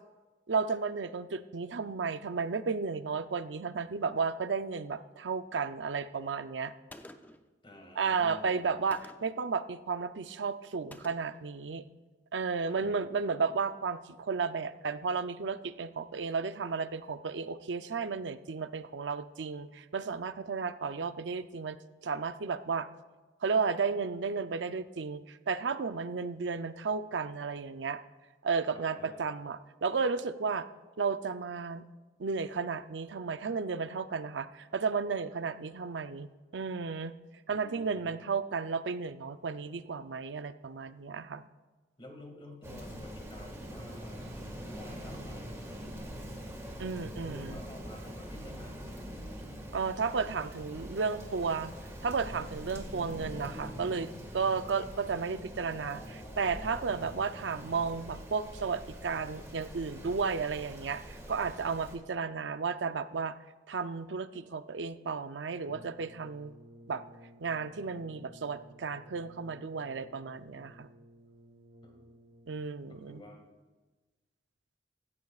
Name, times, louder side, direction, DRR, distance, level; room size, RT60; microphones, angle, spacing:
voice 1, 0.5-6.7 8.0-11.9 12.3-21.8 22.0-22.9 23.4-28.0 28.4-30.7 31.0-31.8 32.2-37.1 37.5-41.4 46.8-47.6 49.7-51.7 52.0-56.0 56.4-63.4 63.7-66.5 66.9-67.0 67.4-70.9 72.5-73.2, right 5 dB, 80° right, 11 dB, 0.6 m, -33 dB
Gunshot gunfire, 6.9-7.5 8.9-9.4 10.9-11.5, left 1 dB, 10° left, 0.5 m, -51 dB
voice 2, 7.6-8.8 12.8-13.4 28.7-29.2 37.5-38.3 42.0-46.3 47.2-49.0 55.7-57.1 71.8-72.0 72.9-73.5, left 1 dB, 30° left, 2 dB, 2.1 m, -50 dB
Rain, 42.6-62.0, equal, 15° right, 1.8 m, -44 dB
Brass instrument, 65.6-72.8, equal, 50° right, 1.5 m, -56 dB
16.0 x 14.5 x 2.4 m, 1.2 s
head